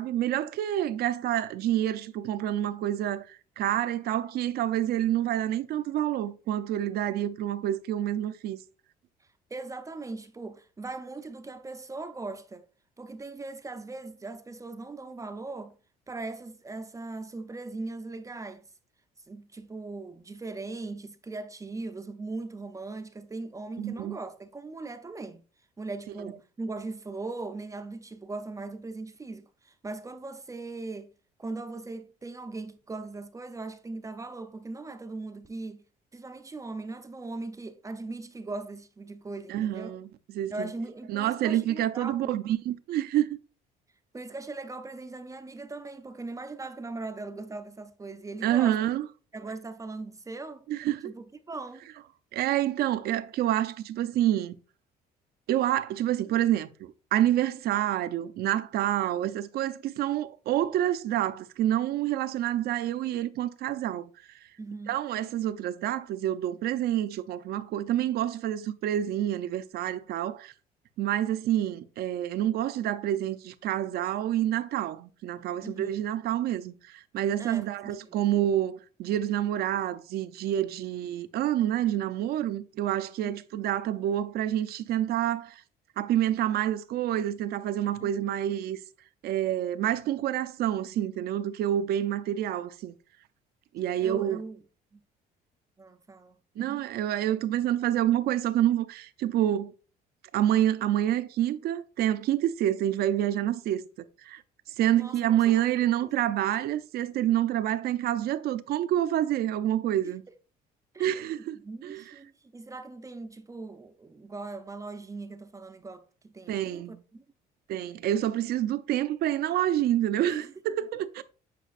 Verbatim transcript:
Melhor do que gastar dinheiro, tipo, comprando uma coisa cara e tal, que talvez ele não vai dar nem tanto valor quanto ele daria pra uma coisa que eu mesma fiz. Exatamente, tipo, vai muito do que a pessoa gosta. Porque tem vezes que às vezes as pessoas não dão valor para essas, essas surpresinhas legais. S- Tipo, diferentes, criativos, muito românticas. Tem homem que não Uhum. gosta, é como mulher também. Mulher, tipo, É. não gosta de flor, nem nada do tipo, gosta mais do presente físico. Mas quando você, quando você tem alguém que gosta dessas coisas, eu acho que tem que dar valor, porque não é todo mundo que principalmente homem, não é todo homem que admite que gosta desse tipo de coisa, entendeu? Aham. Sim, Eu sim. achei, mui- e por isso Nossa, que eu ele achei fica todo legal, bobinho. por isso que eu achei legal o presente da minha amiga também, porque eu não imaginava que o namorado dela gostava dessas coisas, e ele gosta. Aham. E agora está falando do seu, tipo, que bom. É, então, é porque eu acho que, tipo assim, eu, a- tipo assim, por exemplo, aniversário, Natal, essas coisas que são outras datas, que não relacionadas a eu e ele quanto casal. Uhum. Então, essas outras datas, eu dou um presente, eu compro uma coisa. Também gosto de fazer surpresinha, aniversário e tal. Mas, assim, é, eu não gosto de dar presente de casal e Natal. Natal vai ser um presente de Uhum. Natal mesmo. Mas essas É, faz datas, sentido. como Dia dos Namorados e dia de ano, né, de namoro, eu acho que é, tipo, data boa pra gente tentar apimentar mais as coisas, tentar fazer uma coisa mais, é, mais com coração, assim, entendeu? Do que o bem material, assim. E aí Eu, eu eu, ah, falo. não, eu, eu tô pensando em fazer alguma coisa, só que eu não vou. Tipo, amanhã, amanhã é quinta, tem quinta e sexta, a gente vai viajar na sexta. Sendo que Nossa, vai ser amanhã ele não demais. trabalha, sexta ele não trabalha, tá em casa o dia todo. Como que eu vou fazer alguma coisa? Vixe. E será que não tem, tipo, igual uma lojinha que eu tô falando, igual que tem aqui? Tem, Por- tem. Eu só preciso do tempo pra ir na lojinha, entendeu?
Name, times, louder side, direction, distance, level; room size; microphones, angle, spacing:
voice 1, 0.0-8.6 23.8-24.2 39.5-40.7 41.1-43.3 48.4-49.1 50.7-51.1 52.3-54.6 55.5-64.1 64.9-70.5 71.0-85.6 86.0-88.8 89.2-92.9 93.7-94.4 96.6-99.7 100.3-103.8 104.2-104.4 104.8-110.2 111.0-111.6 111.8-112.0 116.5-117.0 117.7-121.2, right 12 dB, 70° right, 0.5 m, -28 dB
voice 2, 9.2-12.7 13.0-15.8 16.1-18.7 19.3-25.4 25.8-31.1 31.4-35.8 36.1-40.0 40.5-42.3 44.1-48.8 49.3-50.7 51.0-51.9 64.6-65.0 75.6-75.9 77.4-78.2 83.2-83.4 88.0-88.1 94.0-94.6 94.9-95.0 95.8-96.9 104.9-105.7 106.0-106.1 110.0-110.1 110.9-111.1 111.5-117.2 120.2-120.5, right 3 dB, 20° right, 0.5 m, -39 dB
8.3 x 4.9 x 2.5 m
cardioid pair, 110°, 17 cm